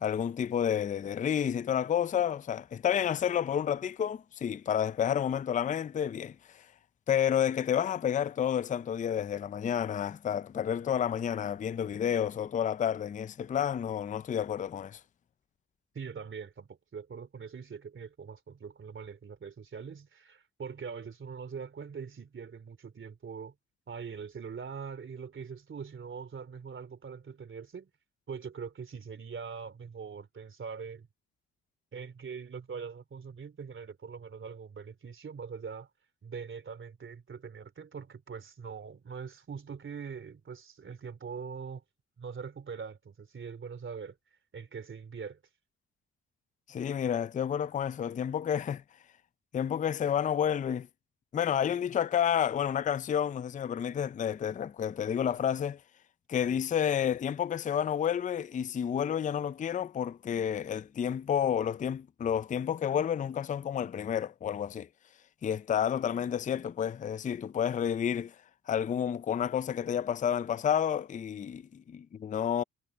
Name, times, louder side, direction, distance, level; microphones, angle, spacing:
voice 1, 0.0-6.6 7.1-15.0 46.7-48.8 49.5-50.9 51.3-55.8 56.3-64.9 65.4-68.3 68.7-72.6, left 9 dB, 25° left, 0.4 m, -30 dB
voice 2, 15.9-23.5 23.9-27.9 28.3-31.1 31.9-35.9 36.2-41.8 42.2-44.2 44.5-45.4, right 6 dB, 40° right, 3.1 m, -42 dB
cardioid pair, 90°, 30 cm